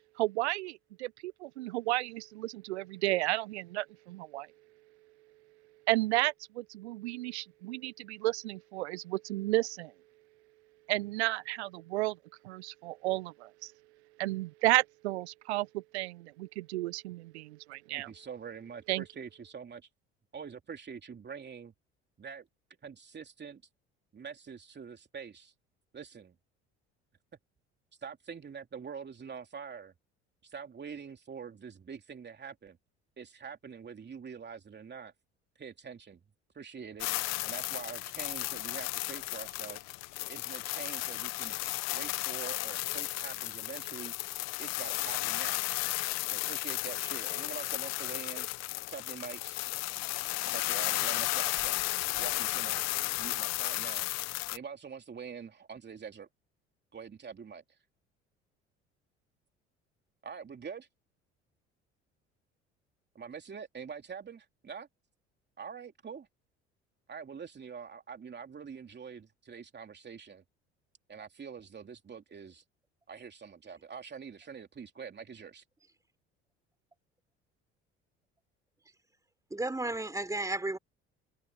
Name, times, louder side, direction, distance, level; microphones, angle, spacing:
voice 1, 0.2-4.5 5.9-9.9 10.9-12.2 12.4-13.7 14.2-18.1 18.9-19.0, right 18 dB, 75° right, 0.7 m, -32 dB
voice 2, 17.9-19.9 20.3-21.7 22.2-22.5 22.8-23.6 24.1-25.5 25.9-26.3 28.0-29.9 30.4-32.8 33.2-35.1 35.5-36.2 36.5-37.1 37.4-39.8 40.3-41.5 41.9-44.1 44.6-45.6 46.2-48.5 48.9-49.6 50.4-51.8 52.2-54.1 54.5-56.3 56.9-57.8 60.2-60.9 63.1-64.9 65.6-66.3 67.1-70.4 71.1-72.6 73.1-75.6, right 6 dB, 30° right, 3.0 m, -45 dB
sound 1, 37.0-54.6, left 20 dB, 50° left, 0.7 m, -34 dB
voice 3, 79.5-80.8, right 2 dB, 10° right, 3.6 m, -33 dB
figure-of-eight pair, 55°, 34 cm